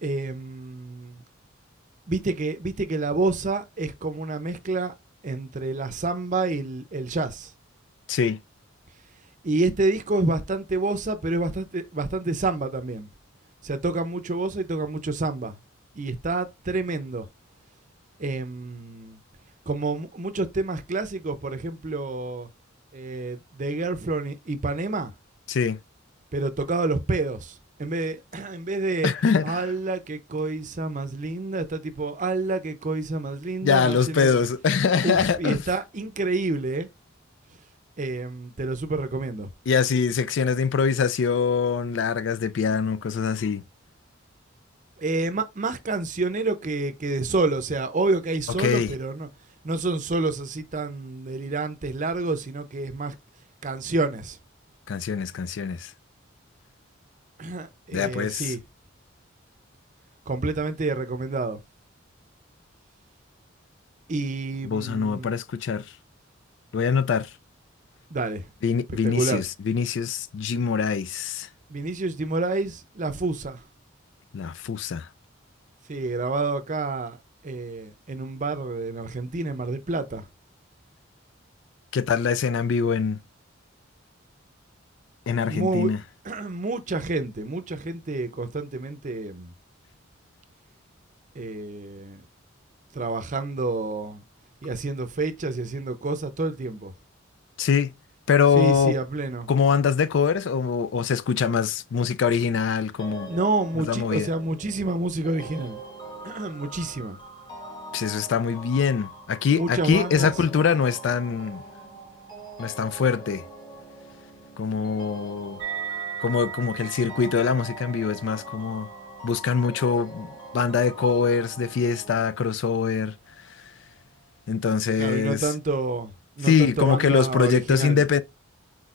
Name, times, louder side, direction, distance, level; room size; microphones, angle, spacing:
voice 1, 0.0-1.2 2.1-4.9 5.2-7.5 9.4-13.1 13.6-15.6 15.9-17.3 18.2-19.2 19.7-22.5 22.9-25.1 26.3-29.1 29.4-34.4 35.0-36.9 38.0-39.5 45.0-49.3 49.6-53.1 53.6-54.4 57.4-58.6 60.3-61.6 64.1-65.3 68.1-68.5 68.9-69.4 71.7-73.6 75.9-77.2 77.4-80.3 85.5-85.9 86.2-89.5 91.3-92.3 92.9-94.2 94.6-96.9 98.5-99.5 103.3-105.8 106.2-107.2 109.5-110.4 125.0-128.0, right 3 dB, 40° right, 0.6 m, -28 dB
voice 2, 8.1-8.4 25.5-25.8 29.0-29.6 33.6-35.6 39.7-43.6 48.6-48.9 54.9-55.9 57.9-58.5 64.6-65.8 66.7-67.3 68.6-71.5 74.3-75.1 81.9-83.2 85.3-86.0 97.6-97.9 98.3-99.0 99.5-103.3 103.9-104.3 107.9-111.6 112.6-113.4 114.6-115.6 116.2-118.9 119.2-120.3 120.5-123.1 124.5-125.5 126.4-128.2, left 6 dB, 60° left, 0.4 m, -23 dB
sound 1, 103.0-122.2, right 1 dB, 25° left, 1.5 m, -42 dB
sound 2, 115.6-122.5, right 8 dB, 90° right, 0.4 m, -39 dB
4.5 x 4.2 x 2.4 m
head